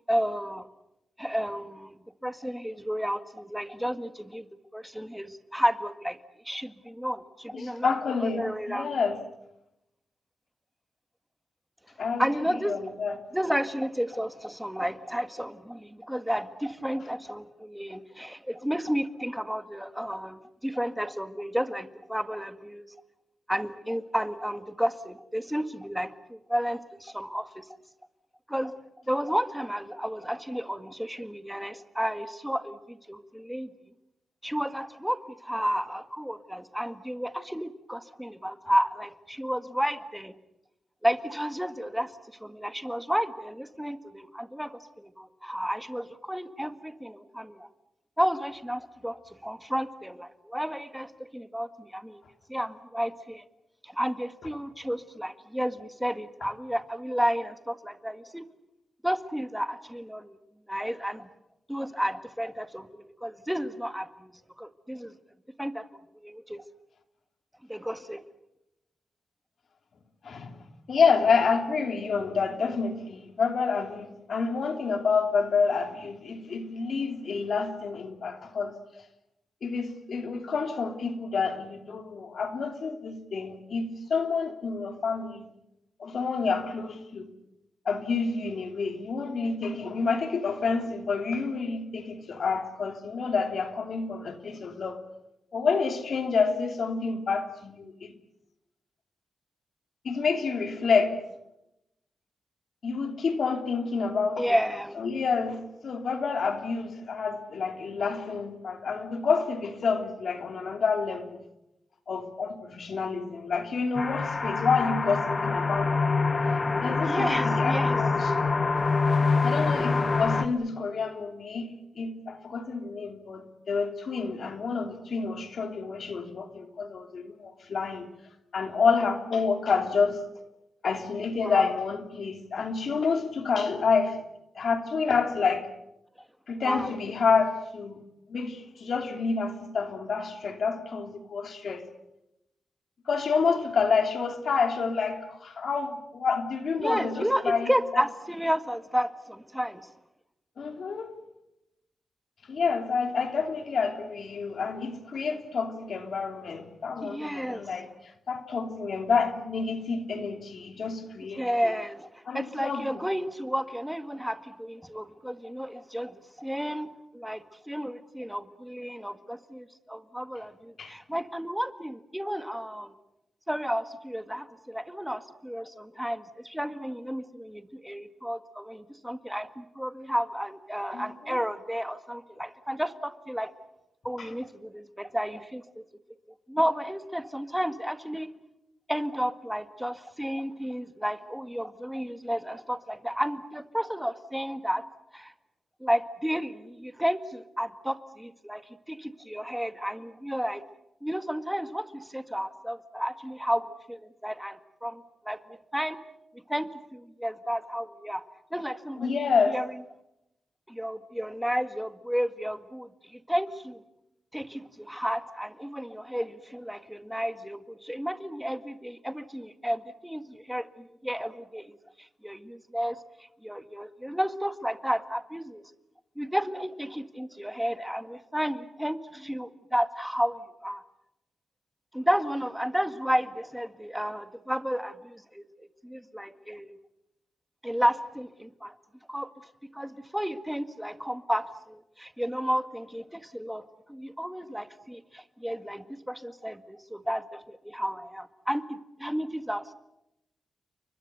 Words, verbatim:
uh, um, the person his royalties. Like you just need to give the person his hard work. Like it should be known. It should be His known, not the other accolades, way around. yes, I And you know, agree this on that. this actually takes us to some like types of bullying because there are different types of bullying. It makes me think about the uh, different types of bullying, just like the verbal abuse and in, and um, the gossip. They seem to be like prevalent in some offices. Because there was one time I, I was actually on social media and I, s- I saw a video of a lady. She was at work with her uh, co-workers and they were actually gossiping about her. Like she was right there, like it was just the audacity for me. Like she was right there listening to them and they were gossiping about her and she was recording everything on camera. That was when she now stood up to confront them, like whatever you guys talking about me, I mean you can see I'm right here. And they still chose to like, yes, we said it, are we are we lying and stuff like that. You see, those things are actually not nice and those are different types of bullying because this is not abuse, because this is a different type of bullying, which is the gossip. Yes, I agree with you on that. Definitely, verbal abuse. And one thing about verbal abuse, it it leaves a lasting impact because if it's if it comes from people that you don't know. I've noticed this thing. If someone in your family or someone you're close to abuse you in a way, you won't really take it. You might take it offensive, but you really take it to heart because you know that they are coming from a place of love. But when a stranger says something bad to you, it it makes you reflect. You will keep on thinking about it. Yeah. So yes, so verbal abuse has like a lasting impact, and the gossip itself is like on another level of unprofessionalism. Like you're in a workspace, why are you gossiping about people? There's this movie Yes, I yes. watched. I don't know if you've watching this Korean movie. It's I've forgotten the name, but there were twins, and one of the twins was struggling where she was working because there was a rumor of flying, and all her co-workers just isolated her in Wow. one place, and she almost took her life. Her twin had to like pretend to Wow. be her to make to just relieve her sister from that stress, that toxic work stress. Because she almost took her life. She was tired. She was like, "How? What? The rumors were Yes, you just know, it flying gets as serious as that sometimes. Mm-hmm. Yes, I, I definitely agree with you. And it creates toxic environment. That's one thing I don't Yes. like. That toxic and that negative energy it just creates it. Yes. And It's it's like not you're good. going to work, you're not even happy going to work because you know it's just the same, like same routine of bullying, of gossips, of verbal abuse. Like and one thing, even um sorry our superiors, I have to say that even our superiors sometimes, especially when you let me see when you do a report or when you do something and you probably have an uh, an error there or something, like they can just talk to you like, oh, you need to do this better, you fix this, you fix this. No, but instead sometimes they actually end up like just saying things like, oh, you're very useless and stuff like that. And the process of saying that, like daily, you tend to adopt it, like you take it to your head and you feel like, you know, sometimes what we say to ourselves are actually how we feel inside. And from like with time, we tend to feel, yes, that's how we are. Just like somebody Yes. hearing you're you're nice, you're brave, you're good. You tend to take it to heart, and even in your head, you feel like you're nice, you're good. So imagine you every day, everything you um, the things you hear you hear every day is you're useless, you're you're you know stuff like that, abuses. You definitely take it into your head, and with time, you tend to feel that's how you are. And that's one of, and that's why they said the uh the verbal abuse is it leaves like a a lasting impact because, because before you tend to like come back to your normal thinking, it takes a lot because you always like see, yes, like this person said this, so that's definitely how I am, and it damages us.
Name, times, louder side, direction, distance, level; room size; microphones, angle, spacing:
voice 1, 0.1-0.7 1.2-4.5 4.7-6.2 6.5-7.9 8.2-8.9 12.2-12.8 13.3-22.9 23.5-27.5 28.5-28.7 29.1-33.7 34.4-40.3 41.0-42.1 42.4-47.7 48.2-52.2 52.5-53.4 53.8-58.5 59.0-60.4 60.7-61.3 61.7-64.3 64.6-65.1 65.6-65.9 66.2-66.6 67.7-68.2 104.4-105.0 117.0-118.0 131.4-131.6 136.6-136.9 146.8-149.9 157.0-157.7 161.3-162.1 162.3-166.9 167.1-172.9 173.5-183.5 184.0-185.8 186.5-188.3 188.9-194.8 195.1-195.3 195.8-198.6 198.9-200.6 201.0-205.4 205.7-206.0 206.5-208.2 208.5-209.7 210.7-213.8 214.3-223.0 223.4-225.6 226.2-230.8 231.9-235.5 235.8-236.8 237.6-238.7 239.1-239.3 239.7-243.6 243.9-249.7, equal, 5° right, 1.8 m, -32 dB
voice 2, 7.5-9.2 12.0-13.2 56.4-56.5 70.2-78.7 79.6-85.5 86.0-87.3 87.8-95.0 95.5-98.1 100.0-101.2 102.8-104.5 105.0-111.3 112.1-116.3 116.8-118.3 119.4-128.1 128.5-130.2 130.8-134.2 134.5-135.7 136.5-138.0 138.3-141.8 143.1-148.0 150.6-151.1 152.5-157.9 158.3-161.4 162.3-162.8 170.8-170.9 180.9-181.4 184.2-184.3 209.0-209.6, left 5 dB, 70° left, 3.1 m, -28 dB
sound 1, 114.0-120.5, left 4 dB, 40° left, 1.2 m, -25 dB
30.0 x 23.5 x 6.9 m
wide cardioid pair, 95°, 0 cm